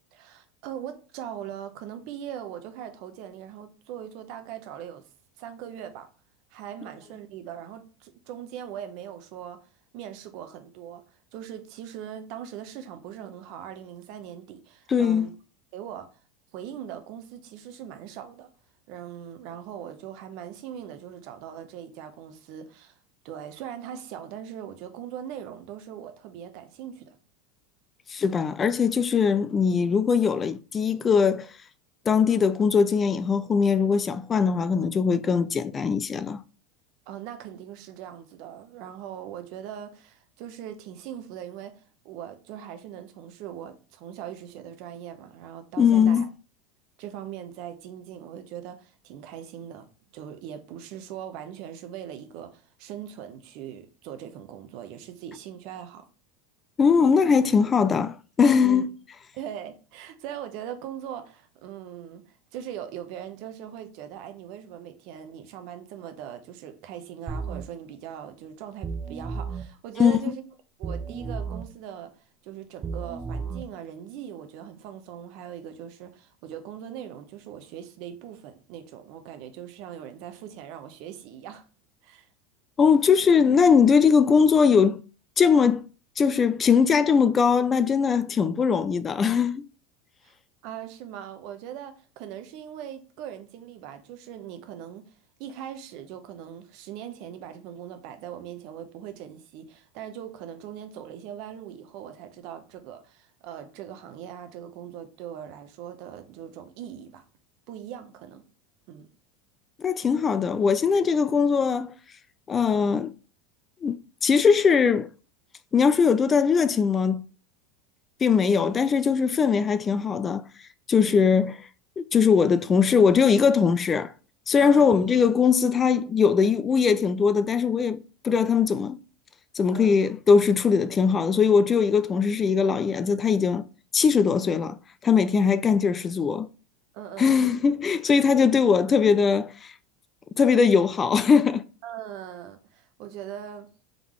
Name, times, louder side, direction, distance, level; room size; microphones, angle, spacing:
voice 1, 0.1-5.1 5.4-6.1 6.5-9.7 9.9-15.3 15.7-16.1 16.5-18.5 18.9-23.0 23.2-27.2 37.1-46.3 47.0-49.9 50.1-56.1 58.6-58.8 59.3-70.4 70.8-81.6 82.0-82.3 90.2-90.3 90.6-95.1 95.4-107.2 107.7-108.4 108.9-109.1 120.9-121.3 124.6-125.0 129.7-130.0 135.3-135.5 136.9-137.4 141.8-143.9, right 10 dB, 60° right, 0.7 m, -40 dB
voice 2, 14.9-15.3 28.1-31.5 32.1-36.4 45.8-46.2 56.8-58.9 70.0-70.2 82.8-85.0 85.4-85.8 86.2-89.6 109.8-111.9 112.5-113.1 113.8-114.0 114.2-115.1 115.7-117.2 118.2-120.4 120.9-121.5 122.0-124.1 124.5-129.0 129.5-133.7 133.9-134.8 135.0-136.5 137.2-139.7 140.4-141.6, left 6 dB, 25° left, 0.3 m, -21 dB
sound 1, 67.3-67.6 68.8-69.6 70.8-71.6 72.8-73.6, right 5 dB, 25° right, 0.8 m, -33 dB
3.8 x 3.5 x 3.0 m
hypercardioid pair, 100°, 0 cm